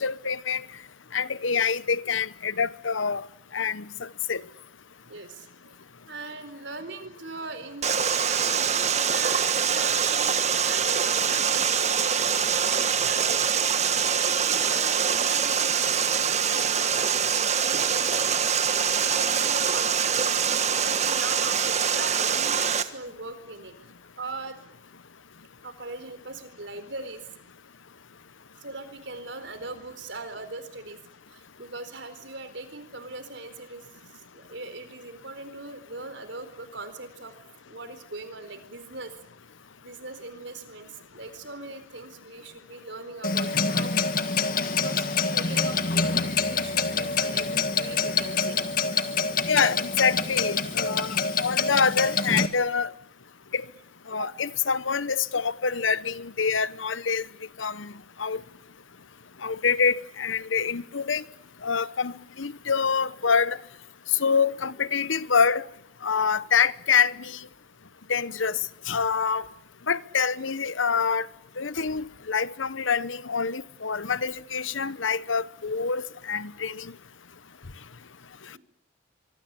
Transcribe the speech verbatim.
digital payment and A I, they can adapt uh, and succeed. Yes. And learning through injustice international work we need. Or our college help us with libraries so that we can learn other books or other studies. Because as you are taking computer science, it is it is important to learn other concepts of what is going on, like business, business investments, like so many things we should be learning about. And because getting a good education is every need, we can say. Yeah, exactly. Uh, on the other hand, uh, it, uh, if someone stop learning, their knowledge become out outdated, and in today uh, complete uh, world, so competitive world, uh, that can be dangerous. Uh, but tell me, uh, do you think lifelong learning only formal education like a course and training?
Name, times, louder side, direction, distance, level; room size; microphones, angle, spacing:
voice 1, 0.0-0.6 1.1-3.2 3.5-4.4 49.5-52.9 53.5-53.6 54.1-57.2 57.6-57.9 58.2-58.4 59.4-61.2 61.6-63.6 64.2-65.6 66.0-67.3 68.1-68.6 68.9-69.4 69.9-71.3 71.6-76.9, left 5 dB, 85° left, 1.0 m, -26 dB
voice 2, 5.1-13.6 14.1-18.7 19.0-23.9 24.2-24.6 25.6-27.6 28.1-28.3 28.6-31.0 31.3-33.9 34.1-37.4 37.7-39.1 39.8-44.1 44.6-45.0 45.3-48.6 54.1-54.4, right 3 dB, 70° right, 4.3 m, -40 dB
Water, 7.8-22.8, right 7 dB, 35° right, 1.5 m, -24 dB
Clock, 43.2-52.5, left 5 dB, 45° left, 1.7 m, -26 dB
25.5 x 24.0 x 8.5 m
head